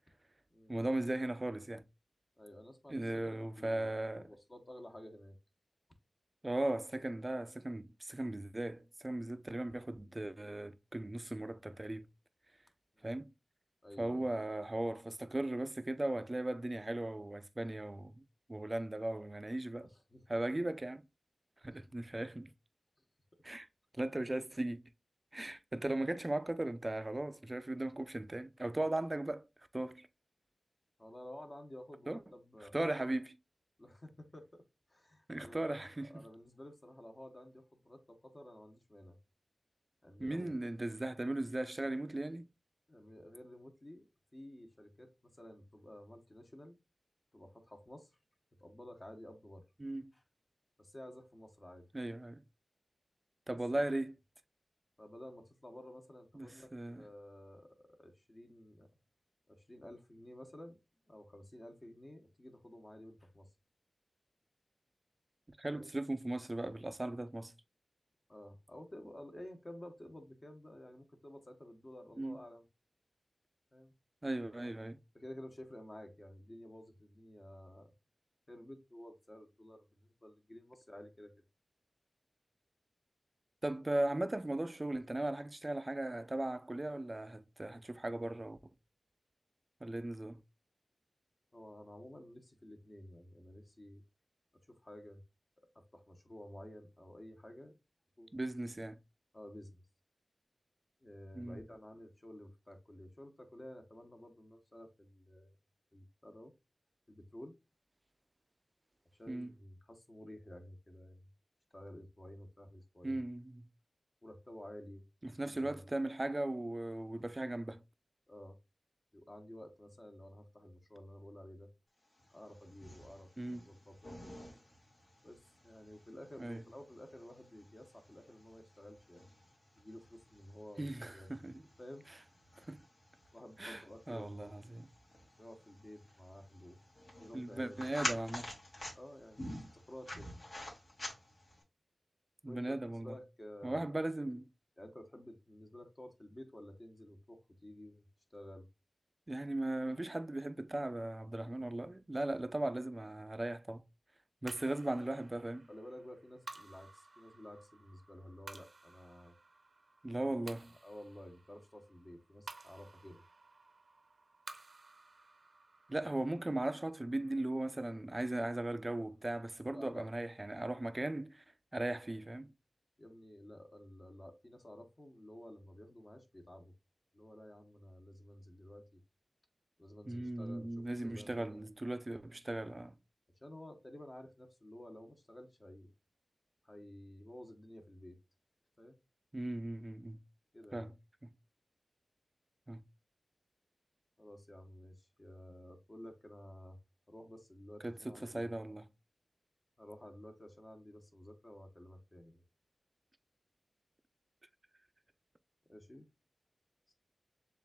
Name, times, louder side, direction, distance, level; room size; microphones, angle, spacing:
voice 1, 0.7-1.8 2.9-4.3 6.4-12.1 13.0-13.3 14.0-18.2 18.5-19.9 20.3-21.0 21.6-22.5 23.4-23.7 23.9-24.8 25.3-29.4 29.7-30.1 32.1-32.2 32.7-33.4 35.3-36.2 40.2-42.5 49.8-50.1 51.9-52.4 53.5-54.1 56.3-57.0 65.5-67.5 72.2-72.4 74.2-75.0 83.6-88.6 89.8-90.4 98.3-99.0 101.3-101.6 109.3-109.5 113.0-113.7 115.2-117.8 123.4-123.6 126.4-126.6 130.8-131.6 132.7-132.8 133.6-134.9 137.3-138.5 142.4-143.2 143.6-144.5 149.3-153.8 154.4-155.7 160.0-160.7 165.9-171.4 171.7-172.5 180.1-182.9 189.3-190.2 190.7-190.9 191.2-191.3 192.7-192.8 197.8-198.9, right 1 dB, 30° right, 0.5 m, -37 dB
voice 2, 2.4-5.4 13.0-13.2 13.8-14.3 19.8-20.2 21.7-21.8 23.3-23.4 31.0-32.9 33.8-35.7 36.0-39.2 40.0-40.5 42.9-44.0 44.3-46.8 47.3-48.1 48.6-49.6 50.1-50.2 50.8-51.9 53.5-53.8 55.0-58.9 59.5-63.5 65.7-65.9 68.3-72.7 73.7-73.9 74.5-74.7 75.1-77.9 78.5-81.3 91.5-94.0 94.7-95.2 95.6-97.8 98.2-98.4 99.3-99.8 101.0-105.5 105.9-106.5 107.1-107.5 109.2-111.3 111.7-113.2 114.2-115.8 118.3-118.6 119.1-121.7 122.3-123.3 123.6-124.3 125.2-129.3 129.8-131.3 131.8-132.1 133.3-134.5 135.4-136.8 137.2-137.9 138.9-140.3 142.5-142.8 143.0-143.8 144.8-148.1 148.3-148.7 154.6-154.8 155.7-159.4 160.8-163.2 169.7-170.1 173.0-176.7 177.1-179.0 179.8-181.6 183.4-185.9 186.6-188.2 188.8-189.0 190.5-190.9 194.2-196.8 197.1-198.5 199.8-202.4 205.7-206.1, left 1 dB, 35° left, 1.0 m, -52 dB
sound 1, 122.2-141.6, left 1 dB, 60° left, 2.3 m, -48 dB
sound 2, 154.5-169.0, right 3 dB, 70° right, 0.7 m, -56 dB
7.0 x 2.5 x 2.3 m
wide cardioid pair, 55°, 0 cm